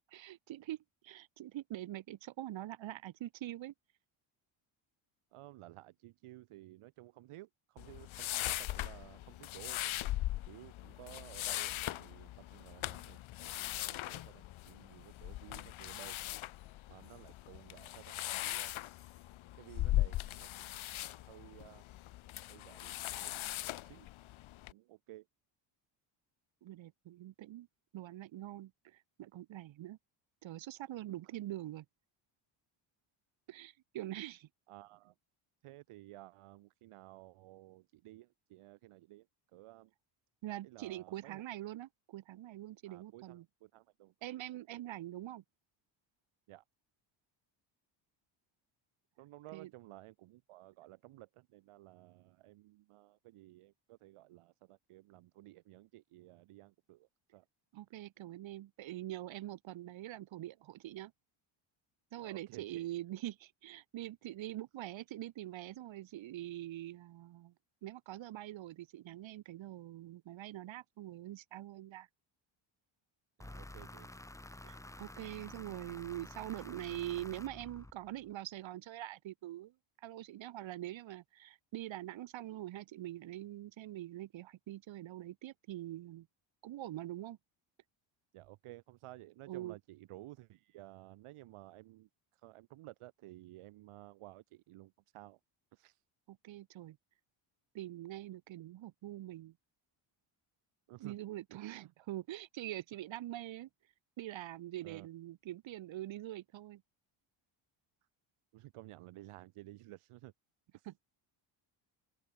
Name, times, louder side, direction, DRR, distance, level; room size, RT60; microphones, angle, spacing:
voice 1, 0.1-0.8 1.0-3.7 26.6-27.7 27.9-30.0 30.4-31.9 33.5-34.5 40.4-43.4 44.2-45.4 49.5-49.7 57.7-61.1 62.1-67.5 67.8-72.1 74.6-79.7 80.0-86.3 86.6-87.4 89.5-89.8 96.3-97.0 97.7-99.5 101.0-103.7 104.2-106.8 110.9-111.0, right 14 dB, 65° right, 4.0 m, -44 dB
voice 2, 5.3-9.9 10.5-16.2 16.9-18.7 19.6-20.8 21.3-21.8 22.5-24.1 24.7-25.3 31.1-31.2 34.7-35.1 35.6-39.9 40.6-41.4 42.9-44.1 44.7-44.8 46.5-46.6 49.2-57.5 62.2-62.9 73.4-74.5 88.3-95.4 95.7-96.0 100.9-101.2 101.8-101.9 104.8-105.1 108.5-110.3 110.7-110.9, right 17 dB, 85° right, 7.4 m, -55 dB
sound 1, 7.8-24.7, left 15 dB, 70° left, 3.1 m, -40 dB
sound 2, 73.4-78.3, left 1 dB, 5° left, 6.1 m, -51 dB
open air
cardioid pair, 160°, 50 cm